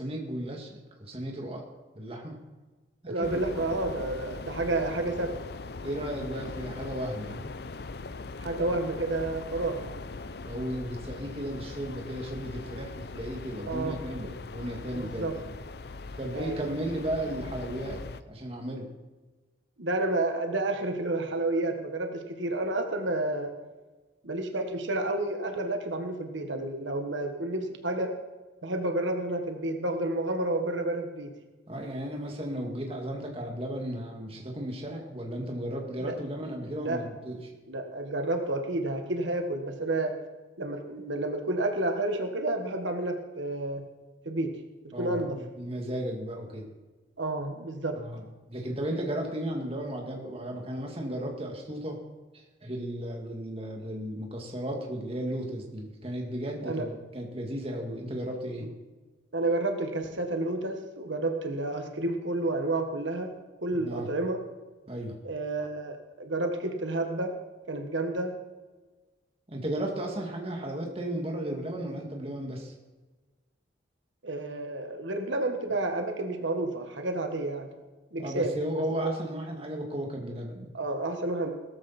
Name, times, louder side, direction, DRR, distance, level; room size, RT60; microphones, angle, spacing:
voice 1, 0.0-1.6 1.9-2.4 3.0-3.4 5.8-7.5 10.4-15.5 16.2-18.9 31.7-37.5 44.9-46.7 47.9-52.0 52.3-58.7 63.7-64.1 64.8-65.2 69.5-72.7 78.2-80.8, right 1 dB, 30° right, 1 dB, 2.2 m, -35 dB
voice 2, 3.1-5.3 8.4-9.9 13.7-14.3 14.9-15.3 16.3-16.6 19.8-23.5 24.2-28.1 28.6-31.3 36.8-37.0 37.7-40.1 40.6-43.8 44.3-44.5 44.8-45.4 47.2-47.9 56.6-56.9 58.6-58.7 59.3-63.3 63.6-64.4 65.2-67.3 67.7-68.3 74.2-77.7 78.1-78.5 79.0-79.1 80.7-81.6, right 2 dB, 80° right, 4 dB, 1.6 m, -30 dB
sound 1, 3.2-18.2, left 3 dB, 55° left, 0.6 m, -40 dB
16.5 x 14.0 x 4.3 m, 1.2 s
head